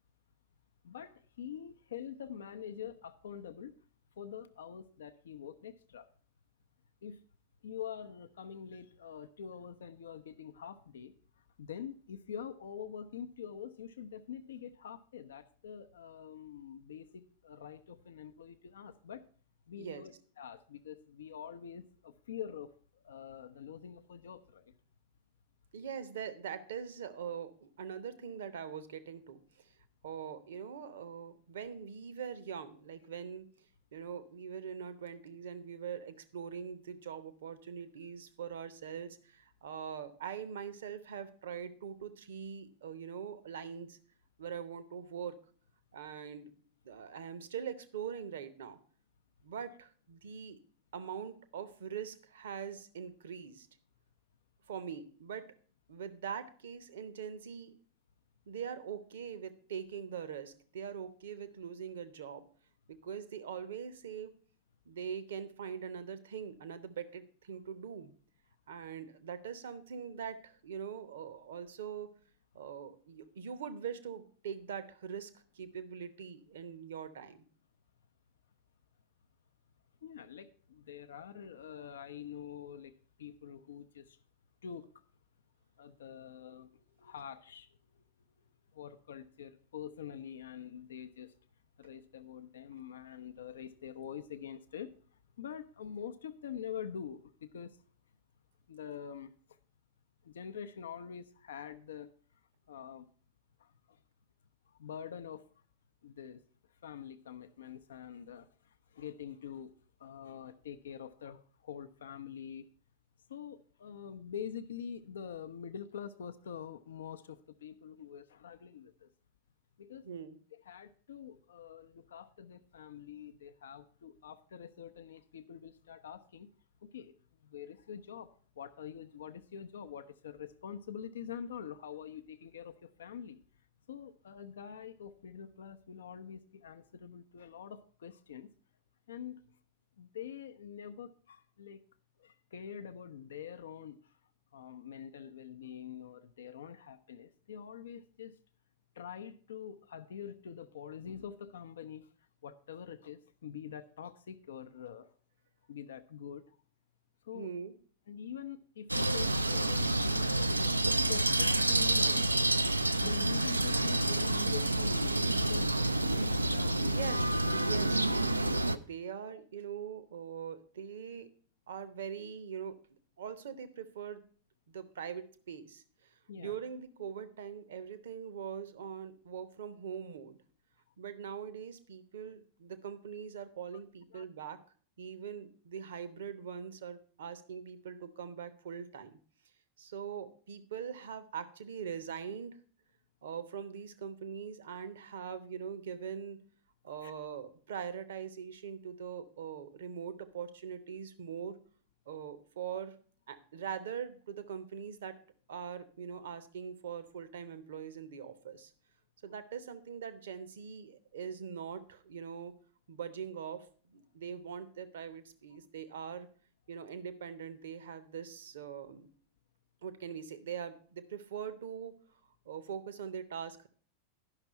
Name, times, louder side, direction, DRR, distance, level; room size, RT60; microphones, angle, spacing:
voice 1, 0.8-3.7 4.2-6.1 7.0-7.2 7.6-11.1 11.6-19.2 19.7-22.7 23.0-24.6 80.0-82.9 83.2-84.2 84.6-84.9 85.8-87.7 88.7-91.3 91.8-94.9 95.4-97.8 98.7-99.3 100.2-102.1 102.7-103.1 103.6-103.7 104.8-105.4 106.0-106.4 106.8-108.5 108.9-109.7 110.0-112.7 113.3-119.1 119.8-120.1 120.5-126.5 126.8-127.1 127.4-128.3 128.6-133.4 133.9-138.5 139.1-139.4 140.0-141.8 142.2-144.0 144.5-148.3 149.0-152.1 152.4-155.1 155.7-156.6 157.2-157.5 158.1-162.5 163.0-167.2 167.5-167.8 169.3-169.4 176.3-176.6 184.1-184.2 197.0-197.1, left 8 dB, 65° left, 9 dB, 0.5 m, -45 dB
voice 2, 19.7-20.1 25.7-29.7 30.0-33.5 33.9-44.0 44.4-45.4 45.9-46.5 46.8-48.8 49.4-50.6 50.9-53.7 54.7-55.5 55.9-57.8 58.5-62.4 62.9-64.3 64.9-68.1 68.7-72.1 72.5-77.5 120.0-120.4 157.3-157.7 166.8-167.2 167.5-168.0 168.7-171.3 171.7-172.8 173.2-174.2 174.7-180.4 181.0-184.6 185.0-189.2 189.8-192.6 193.2-196.4 196.8-201.6 202.1-202.9 203.3-205.2 205.5-208.7 209.2-212.5 212.9-216.3 216.7-219.1 219.8-222.0 222.4-223.7, right 7 dB, 60° right, 13 dB, 0.9 m, -42 dB
sound 1, 158.9-168.8, right 1 dB, 85° right, 0.3 m, -29 dB
10.5 x 6.0 x 5.4 m, 0.43 s
figure-of-eight pair, 90°, 0 cm